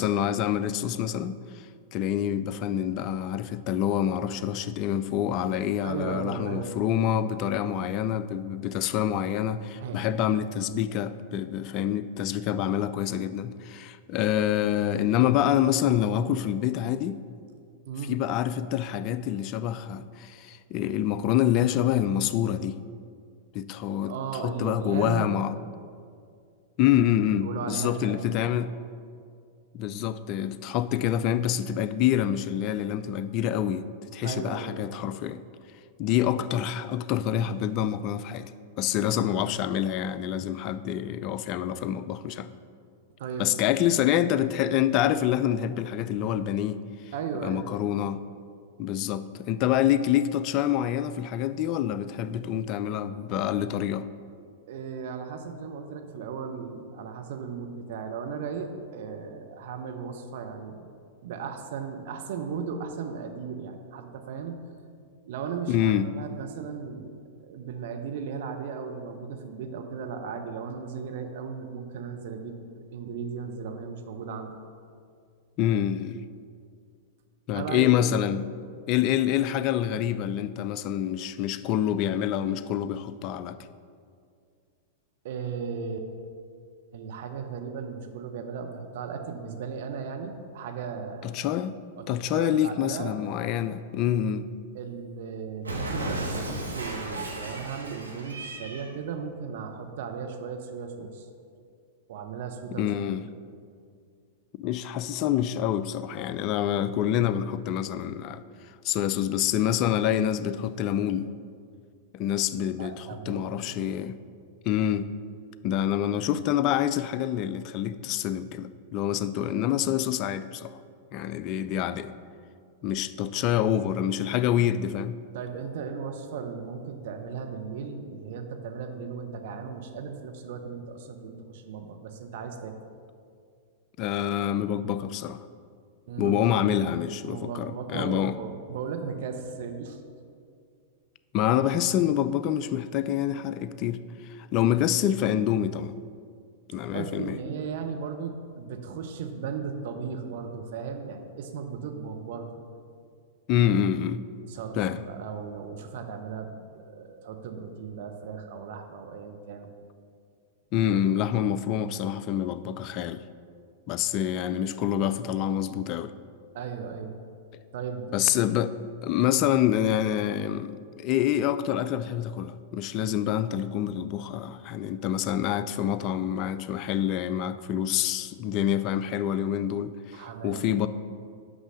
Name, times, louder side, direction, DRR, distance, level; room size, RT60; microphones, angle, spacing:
voice 1, 0.0-1.7 1.9-17.2 18.1-22.8 23.5-25.5 26.8-28.7 29.7-33.9 34.1-35.4 36.0-38.5 38.8-42.5 43.4-46.8 47.4-48.2 48.8-54.1 65.7-66.1 75.6-76.2 77.5-78.4 78.9-83.6 91.2-91.7 92.1-94.5 102.8-103.3 104.6-108.4 108.8-111.3 112.1-114.2 114.7-115.1 115.6-120.8 121.1-122.1 122.8-125.2 134.0-135.4 136.2-138.3 141.3-144.0 144.4-145.9 146.7-147.4 153.5-154.2 154.7-155.0 160.7-163.3 163.9-166.1 168.1-168.7 169.0-180.9, left 10 dB, 40° left, 13 dB, 0.3 m, -26 dB
voice 2, 5.8-6.7 9.8-10.0 17.9-18.1 24.1-25.3 27.4-28.6 34.2-34.8 43.2-43.5 47.1-47.7 54.7-60.9 61.2-64.6 65.2-74.5 77.5-77.9 85.2-86.1 86.9-91.4 92.0-93.2 94.7-101.3 102.1-102.9 112.6-113.6 125.3-132.8 136.1-136.4 137.2-140.0 146.9-152.5 154.5-154.8 155.0-159.7 166.5-167.2 167.7-168.1 180.1-180.6, right 6 dB, 55° right, 5 dB, 0.7 m, -36 dB
Cat, 95.6-98.9, right 1 dB, 80° right, 0.9 m, -34 dB
6.1 x 5.5 x 6.2 m, 2.3 s
figure-of-eight pair, 95°, 0 cm